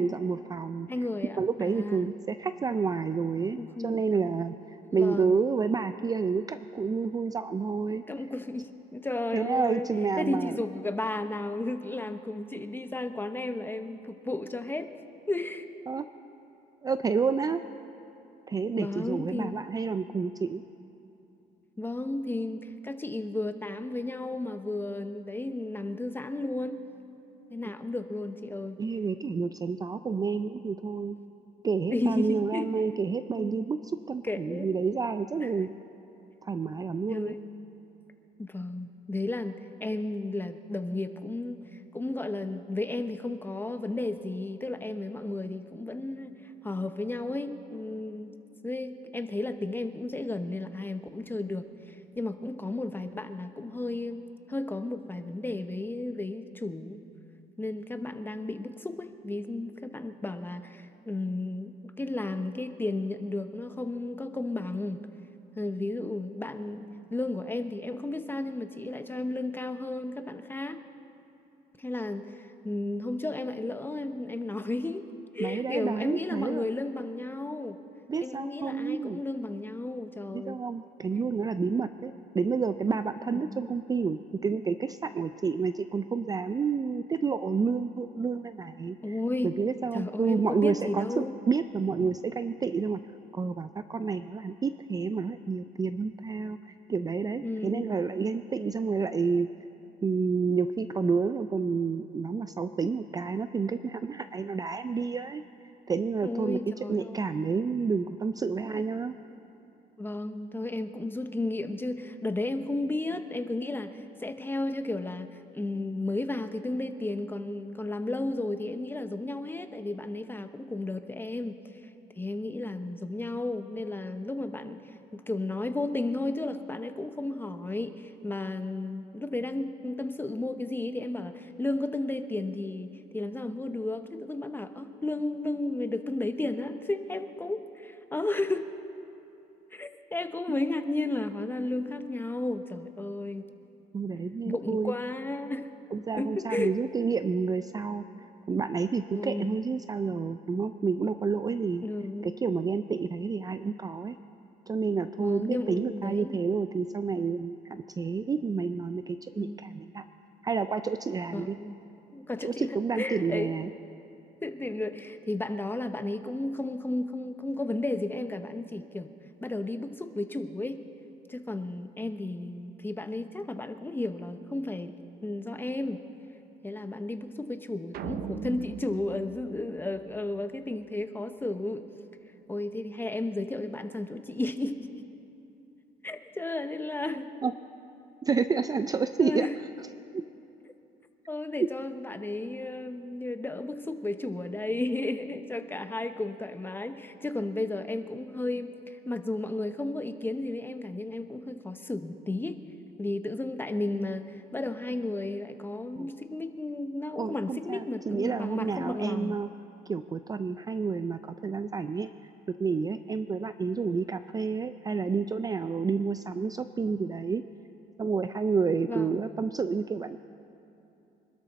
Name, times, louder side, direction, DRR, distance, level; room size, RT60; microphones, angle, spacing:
voice 1, 0.0-0.9 1.4-8.0 9.3-10.6 15.9-16.1 16.8-17.6 18.5-20.6 28.8-31.2 31.6-35.7 36.4-37.3 75.4-76.7 78.1-79.2 80.3-89.0 89.4-93.0 93.3-99.5 100.0-105.4 105.9-106.6 106.9-109.1 143.9-144.9 145.9-148.1 148.5-151.9 152.2-154.2 154.7-160.0 160.4-161.6 162.4-163.7 187.4-187.5 188.2-189.5 190.1-190.2 206.0-206.1 207.2-209.5 209.9-212.1 212.6-217.4 218.0-220.2, right 5 dB, 20° right, 11 dB, 0.4 m, -29 dB
voice 2, 0.9-2.1 3.6-4.0 5.0-5.4 8.1-9.9 10.1-14.9 15.3-15.7 18.7-19.6 21.8-26.8 27.5-28.8 31.9-32.7 33.4-33.6 34.2-34.8 35.4-35.5 37.1-37.5 38.4-41.6 41.9-48.4 48.6-54.2 54.5-57.0 57.6-65.1 65.6-70.8 71.8-75.1 75.3-77.8 78.2-80.6 83.3-83.7 89.0-89.5 89.9-91.4 97.4-98.0 106.2-107.2 108.6-108.8 110.0-121.6 122.2-138.7 139.7-143.5 144.4-145.7 146.2-146.7 149.1-149.6 151.8-152.3 155.2-156.4 159.3-159.7 161.3-161.8 162.1-163.6 164.4-169.1 169.4-170.8 171.3-175.0 175.2-176.0 176.6-181.9 182.5-185.1 186.0-187.3 189.2-189.6 191.3-202.6 203.0-209.4 218.9-219.3, left 2 dB, 10° left, 9 dB, 0.8 m, -33 dB
sound 1, 177.9-180.4, right 7 dB, 65° right, 0.8 m, -39 dB
25.5 x 12.5 x 4.2 m, 2.8 s
cardioid pair, 110°, 17 cm